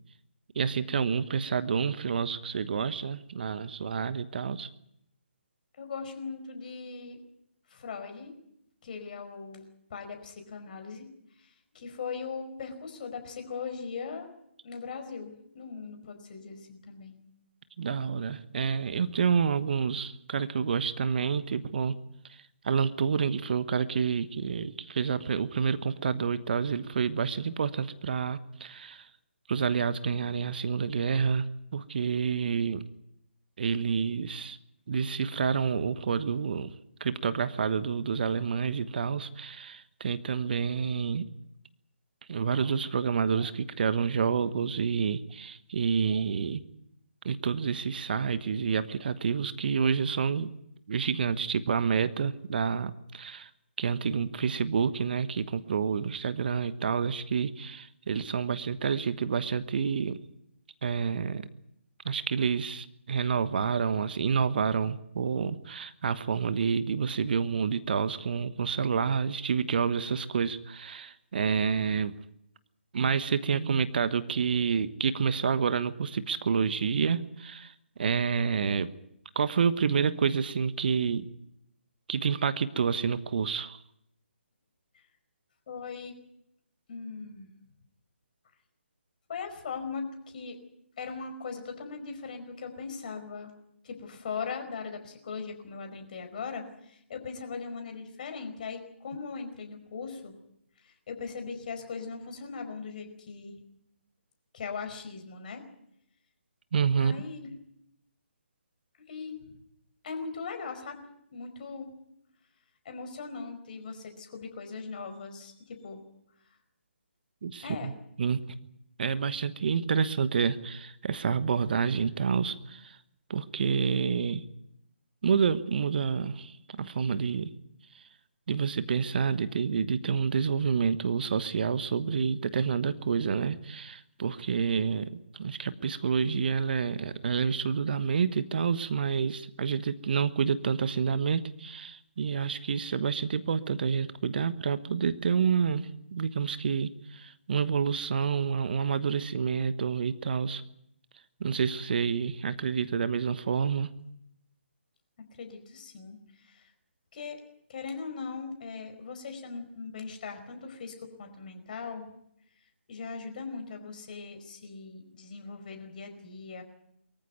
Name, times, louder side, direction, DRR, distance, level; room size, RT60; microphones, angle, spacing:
voice 1, 0.5-4.7 17.8-21.9 22.3-29.1 29.5-32.8 33.6-34.6 34.9-36.7 37.0-41.3 42.3-46.6 47.2-50.5 50.9-53.5 53.8-60.2 60.8-61.5 62.0-72.1 72.9-77.7 78.0-78.9 79.3-81.3 82.1-83.8 106.7-107.1 117.4-117.9 118.2-118.6 119.0-123.0 123.3-124.4 125.2-127.5 127.9-128.0 128.5-150.6 151.4-153.9, right 6 dB, 45° right, 13 dB, 1.2 m, -28 dB
voice 2, 5.8-7.2 7.7-8.3 8.8-9.6 9.9-11.1 11.4-14.3 14.6-17.2 85.7-86.1 86.9-87.5 89.3-90.6 91.0-93.5 93.8-100.3 100.8-103.6 104.5-105.6 107.0-107.5 109.1-109.6 110.0-111.9 112.8-116.0 117.6-117.9 155.3-156.7 157.1-157.4 157.7-162.1 162.9-166.6, left 5 dB, 40° left, 6 dB, 4.9 m, -39 dB
23.5 x 14.5 x 9.5 m, 0.77 s
figure-of-eight pair, 145°, 7 cm